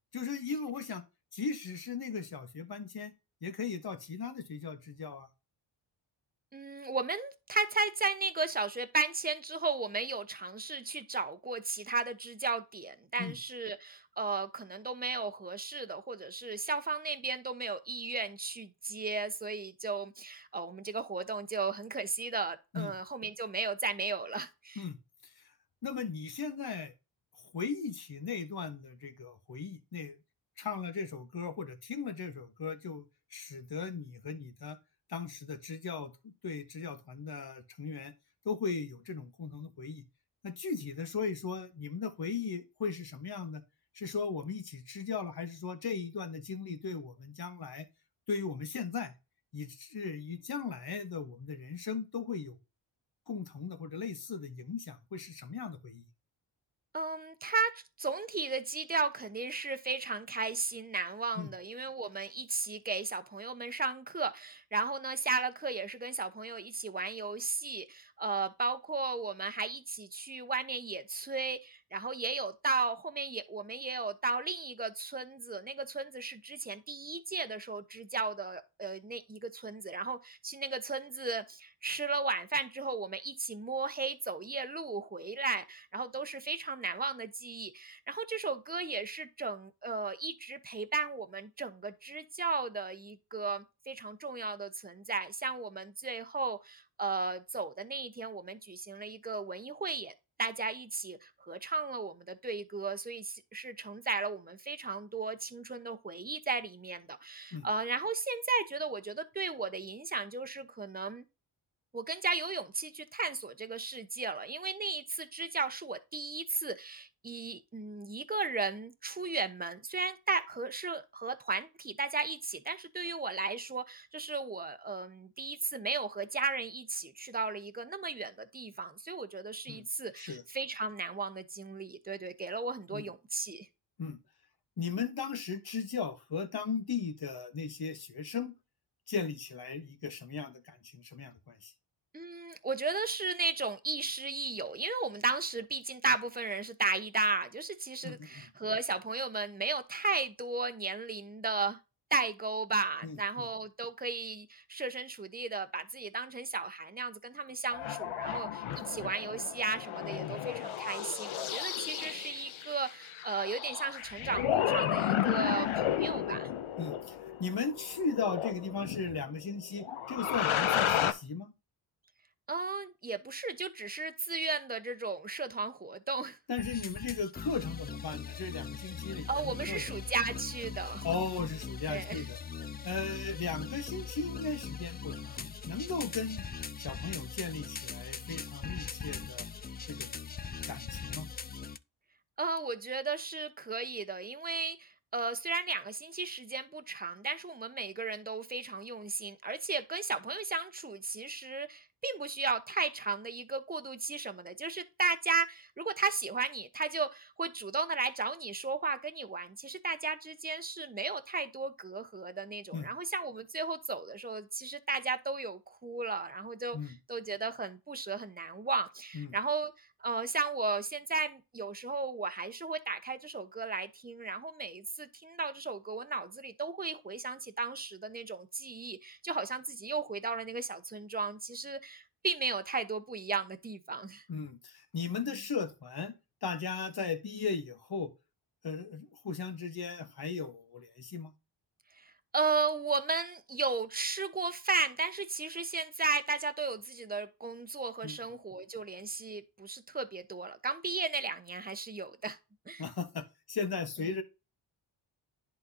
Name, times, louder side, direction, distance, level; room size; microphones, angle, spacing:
voice 1, 0.1-1.0 1.3-3.1 3.4-5.3 13.2-13.3 22.7-22.9 24.8-25.0 25.8-26.9 27.5-30.2 30.6-33.0 33.3-34.8 35.1-38.1 38.4-40.0 40.4-43.6 43.9-47.9 48.3-49.1 49.5-52.6 53.3-56.1 61.4-61.5 107.5-107.7 129.7-129.9 130.1-130.4 132.9-133.1 134.0-134.2 134.8-138.5 139.1-141.7 148.0-148.5 153.0-153.5 158.7-158.9 166.8-171.5 176.5-179.9 181.0-182.4 182.8-186.4 186.8-189.5 189.9-190.1 190.7-191.3 212.7-212.9 216.7-216.9 219.1-219.4 234.3-236.1 236.4-238.1 238.6-241.3 248.0-248.2 252.8-254.2, left 5 dB, 50° left, 1.2 m, -37 dB
voice 2, 6.5-24.8 56.9-111.2 111.9-133.7 142.1-151.8 152.1-166.5 172.5-176.4 179.3-181.1 181.9-182.2 192.4-216.8 217.1-234.2 242.0-242.1 242.3-252.4 252.7-252.8, right 4 dB, 20° right, 0.9 m, -35 dB
sound 1, 157.7-169.3 169.8-171.1, left 11 dB, 80° left, 0.7 m, -33 dB
sound 2, 176.6-191.8, left 6 dB, 20° left, 0.3 m, -41 dB
10.5 x 4.1 x 2.7 m
cardioid pair, 70°, 48 cm